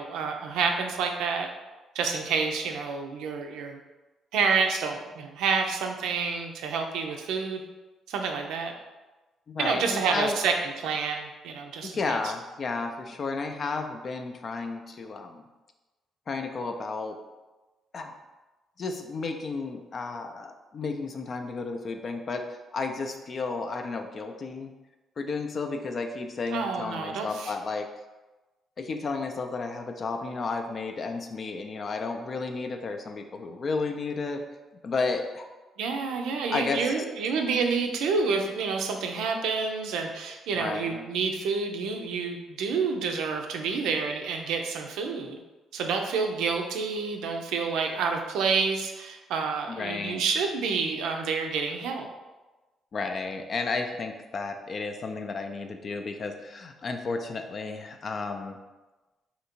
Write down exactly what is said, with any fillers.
uh, happens like that, just in case you know your your parents don't you know, have something to help you with food, something like that. You know, Right. just to And have a I second plan, you know, just in case. yeah, yeah, for sure. And I have been trying to um trying to go about just making uh making some time to go to the food bank, but I just feel, I don't know, guilty for doing so because I keep saying Oh telling no, don't. myself that like I keep telling myself that I have a job, you know, I've made ends meet and you know, I don't really need it. There are some people who really need it. But Yeah, yeah, I you guess you you would be in need too if you know something happens and you know you right. need food. You you do deserve to be there and, and get some food. So don't feel guilty. Don't feel like out of place. Uh, you, you Right. should be um, there getting help. Right. And I think that it is something that I need to do because unfortunately, um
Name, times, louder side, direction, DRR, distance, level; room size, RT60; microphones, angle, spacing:
voice 1, 0.0-1.5 1.9-3.8 4.3-7.6 8.1-8.7 9.6-12.2 26.5-27.5 35.8-45.4 45.7-52.1, right 5 dB, 90° right, 4 dB, 0.4 m, -28 dB
voice 2, 9.5-10.4 11.8-15.4 16.3-17.2 17.9-18.1 18.8-24.7 25.2-27.9 28.8-34.4 34.8-35.5 36.5-36.9 40.5-41.1 49.7-50.2 52.9-58.6, left 4 dB, 50° left, 5 dB, 0.4 m, -32 dB
2.7 x 2.5 x 4.3 m, 1.2 s
cardioid pair, 90°, 0 cm